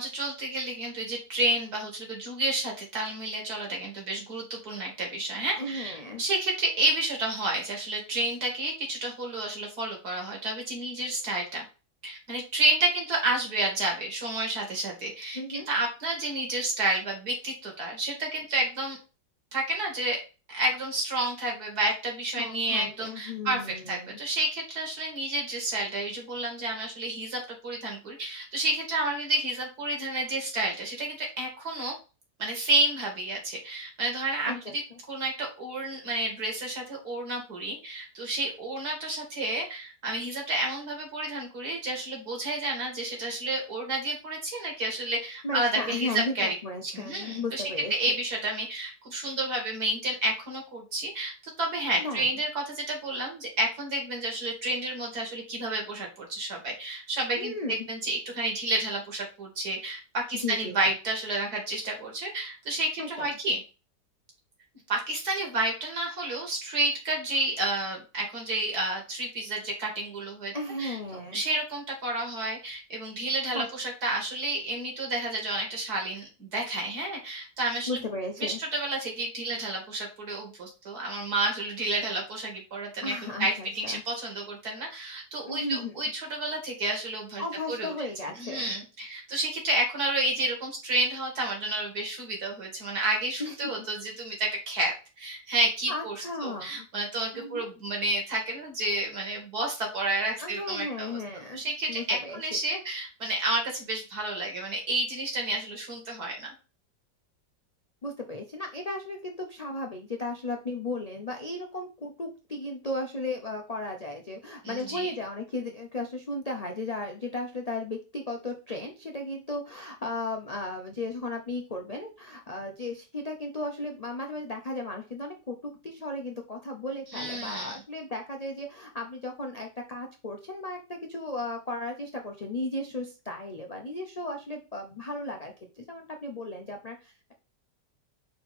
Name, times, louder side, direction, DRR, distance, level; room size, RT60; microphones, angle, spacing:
voice 1, 0.0-11.6 12.0-19.0 19.5-20.2 20.5-31.9 32.4-34.6 35.1-46.5 46.8-47.6 47.9-63.6 64.9-70.5 70.8-71.0 71.3-77.9 78.4-88.1 88.4-101.2 101.5-106.5 114.6-115.1 127.1-127.8, right 2 dB, 60° right, 0 dB, 2.8 m, -30 dB
voice 2, 5.6-6.2 15.3-15.7 22.4-24.2 34.5-35.0 45.4-47.9 52.0-52.3 57.3-57.7 60.3-60.7 63.0-63.3 70.5-71.4 73.5-73.7 77.9-78.6 83.0-84.0 85.4-85.9 87.4-88.7 93.4-93.9 95.9-96.9 97.3-97.7 100.4-102.4 108.0-137.3, left 2 dB, 35° left, 1 dB, 0.6 m, -35 dB
5.1 x 4.3 x 4.3 m, 0.31 s
omnidirectional pair, 1.9 m